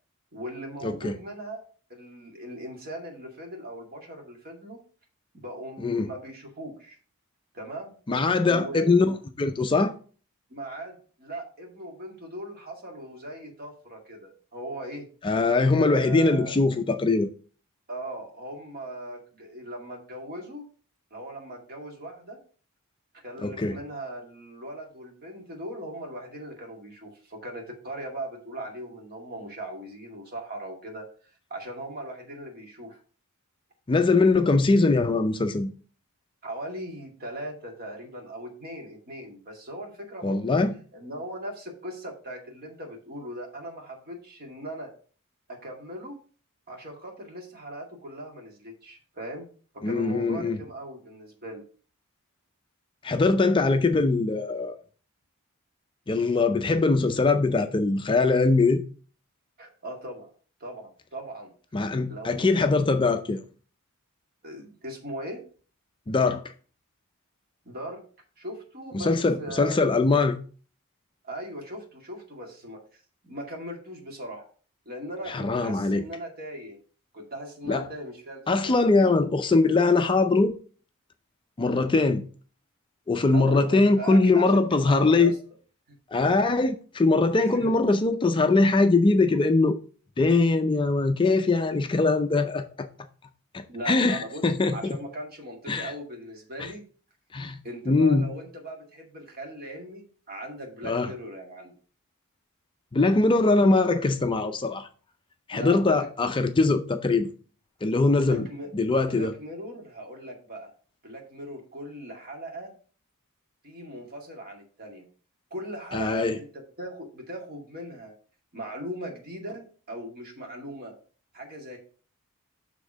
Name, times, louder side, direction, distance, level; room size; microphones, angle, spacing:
voice 1, 0.3-1.6 1.9-4.8 5.4-7.0 7.5-8.0 8.5-8.9 10.5-15.1 15.7-16.5 17.9-20.6 21.1-22.4 23.2-31.1 31.5-33.0 36.4-40.6 40.9-44.9 45.5-46.2 46.7-51.6 59.6-60.3 60.6-61.5 62.1-62.5 64.4-65.4 67.7-68.0 68.4-69.8 71.2-74.5 74.9-76.8 77.1-78.7 79.0-79.1 83.2-85.3 85.9-86.0 87.4-87.7 93.7-96.8 97.6-101.7 105.5-106.3 108.1-108.7 109.0-110.7 111.0-112.7 113.6-115.1 115.5-116.5 116.8-118.1 118.5-120.9 121.3-121.8, right 1 dB, 45° right, 2.2 m, -39 dB
voice 2, 0.8-1.2 5.8-6.1 8.1-9.9 15.2-17.3 23.4-23.8 33.9-35.7 40.2-40.7 49.8-50.6 53.0-54.8 56.1-58.8 61.7-63.4 66.1-66.4 68.9-70.4 75.3-76.1 77.7-77.9 78.5-80.5 81.6-82.2 83.1-85.4 86.1-89.8 90.2-92.9 93.5-95.0 95.7-95.9 96.6-96.7 97.3-97.6 97.9-98.3 100.8-101.1 102.9-104.9 105.5-107.3 107.8-108.5 108.7-109.3 115.9-116.4, left 3 dB, 20° left, 0.4 m, -22 dB
6.8 x 3.6 x 6.2 m
head